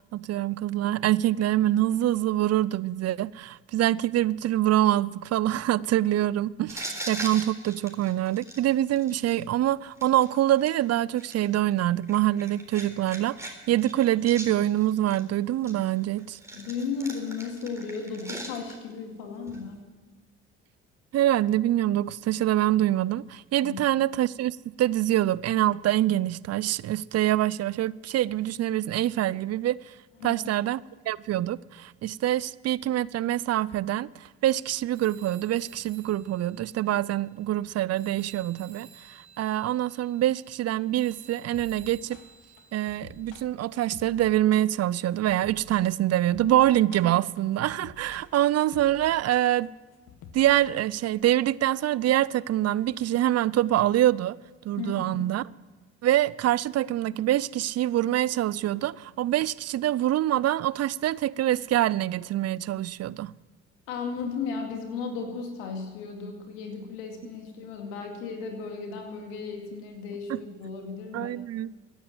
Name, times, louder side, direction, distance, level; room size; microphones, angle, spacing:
voice 1, 0.1-16.4 21.1-29.9 30.2-42.2 42.7-49.7 50.3-54.4 54.6-55.4 56.0-63.3 70.3-70.4 71.1-71.7, right 13 dB, 50° right, 0.5 m, -25 dB
sound 1, 6.7-9.4 10.0-10.7 11.2-13.5 13.7-15.2 15.6-18.9 19.5-19.6, right 1 dB, 10° right, 3.9 m, -40 dB
voice 2, 16.5-19.9 23.6-23.8 30.2-30.4 46.4-46.5 54.8-55.3 63.9-71.4, left 5 dB, 85° left, 2.4 m, -35 dB
Telephone, 34.9-37.7 38.0-43.2, right 8 dB, 85° right, 2.5 m, -53 dB
sound 2, 41.5-51.1, left 7 dB, 70° left, 1.4 m, -50 dB
15.5 x 10.5 x 7.7 m
hypercardioid pair, 60°, 32 cm